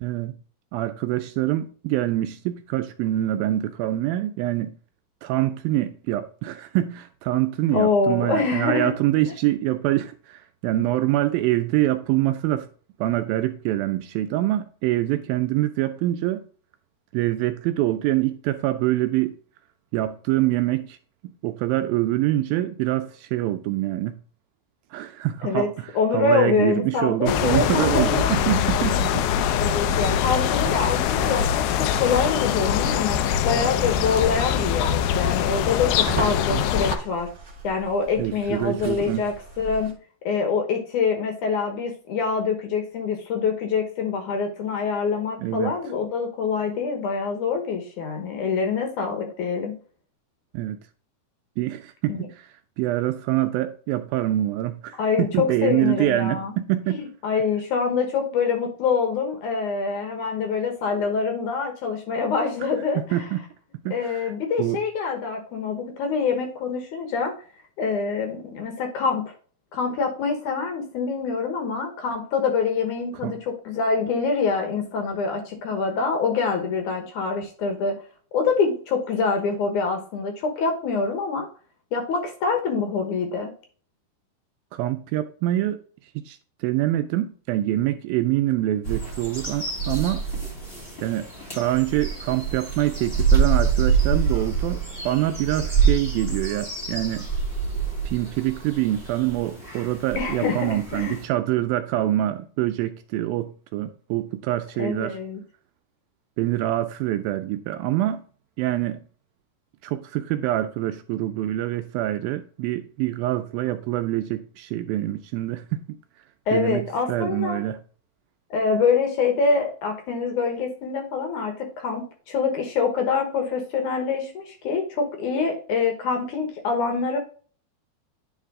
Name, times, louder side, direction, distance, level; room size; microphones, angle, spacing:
voice 1, 0.0-0.4 0.7-4.7 5.2-12.7 13.0-16.4 17.1-19.3 19.9-21.0 21.4-24.2 24.9-29.2 30.1-30.3 36.5-36.7 38.2-39.3 45.4-45.8 50.5-50.8 51.6-52.5 52.8-57.1 63.1-63.4 63.9-64.3 64.6-64.8 73.2-73.4 84.7-85.8 86.2-90.2 91.0-91.3 91.5-97.3 98.0-105.2 106.4-108.2 108.6-109.0 109.8-116.0 116.5-117.8, right 14 dB, 80° right, 2.2 m, -25 dB
voice 2, 7.7-8.9 25.4-25.7 25.9-28.3 29.6-31.6 31.9-37.3 37.6-39.9 40.2-49.8 52.1-52.3 55.0-56.5 56.9-63.2 63.9-67.3 67.8-69.2 69.7-78.0 78.3-81.5 81.9-83.5 100.2-101.2 104.8-105.4 116.5-117.6 118.5-127.2, left 5 dB, 65° left, 2.3 m, -25 dB
sound 1, 27.3-37.0, left 9 dB, 80° left, 2.2 m, -23 dB
sound 2, 32.6-39.9, right 4 dB, 35° right, 1.1 m, -38 dB
sound 3, 88.8-101.3, right 6 dB, 25° left, 1.3 m, -26 dB
9.9 x 4.4 x 3.6 m
omnidirectional pair, 4.5 m